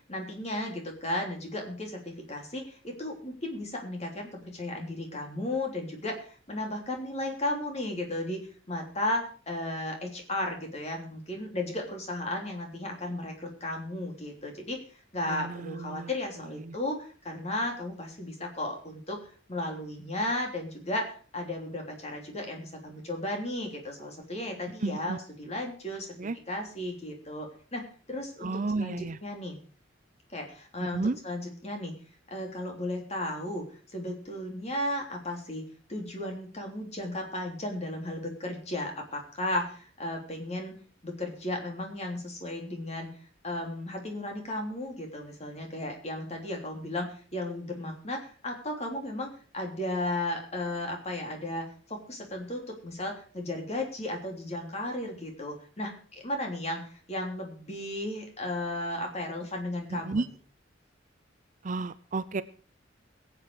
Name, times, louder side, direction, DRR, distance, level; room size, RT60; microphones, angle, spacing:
voice 1, 0.1-8.4 8.7-14.8 15.1-19.2 19.5-26.2 26.5-27.8 28.1-29.6 30.3-31.9 32.3-33.6 33.9-35.6 35.9-40.7 41.0-43.1 43.4-60.2, left 1 dB, 35° left, 2 dB, 3.3 m, -34 dB
voice 2, 15.3-16.1 16.6-16.7 24.8-25.2 26.2-26.3 28.4-29.2 30.9-31.2 59.9-60.3 61.6-62.4, right 3 dB, 40° right, 14 dB, 0.6 m, -32 dB
21.5 x 8.0 x 4.8 m, 0.41 s
head